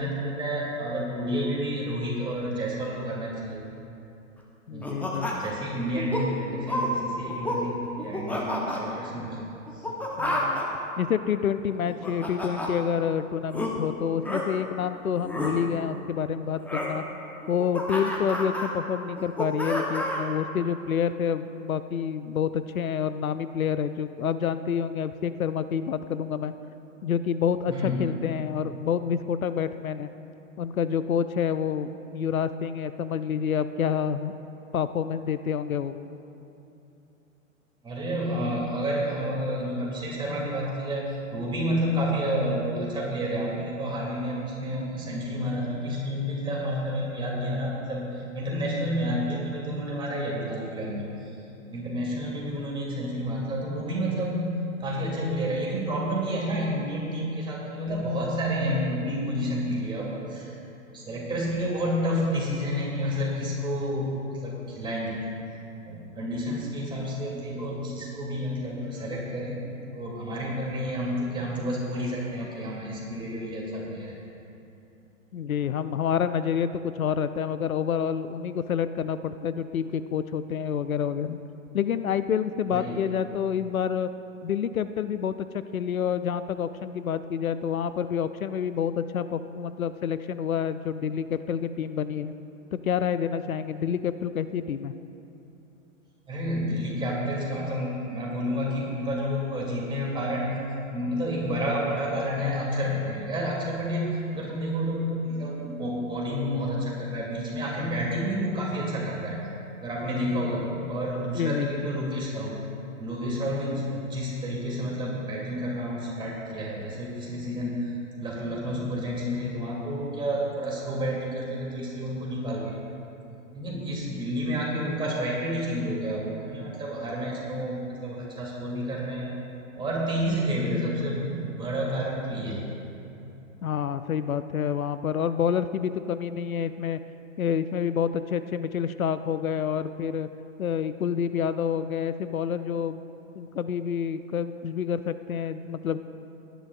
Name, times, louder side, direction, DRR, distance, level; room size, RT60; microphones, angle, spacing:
voice 1, 0.0-3.6 4.7-9.5 9.7-9.8 27.7-28.0 37.8-51.0 51.7-54.5 54.8-60.6 60.9-64.1 64.4-65.3 65.8-74.1 82.7-82.9 96.3-100.5 100.9-109.4 109.8-112.6 113.0-122.8 123.5-129.3 129.8-132.7, equal, 10° right, -4 dB, 2.6 m, -30 dB
voice 2, 4.7-5.3 10.2-10.6 11.0-17.0 17.5-26.5 27.0-30.1 30.6-34.3 34.7-36.0 75.3-81.4 81.7-84.1 84.4-92.3 92.7-94.9 111.3-112.2 133.6-137.0 137.4-140.3 140.6-143.0 143.4-146.0, left 8 dB, 80° left, 12 dB, 0.5 m, -28 dB
sound 1, 4.8-5.6 5.9-6.3 6.7-6.9 7.3-7.6 8.0-8.8 9.7-10.6 11.7-12.7 13.5-13.7 14.2-14.4 15.2-15.5 16.6-16.9 17.4-18.7 19.2-20.3, left 1 dB, 5° left, 0.8 m, -30 dB
18.0 x 11.0 x 2.4 m, 2.8 s
figure-of-eight pair, 110°, 41 cm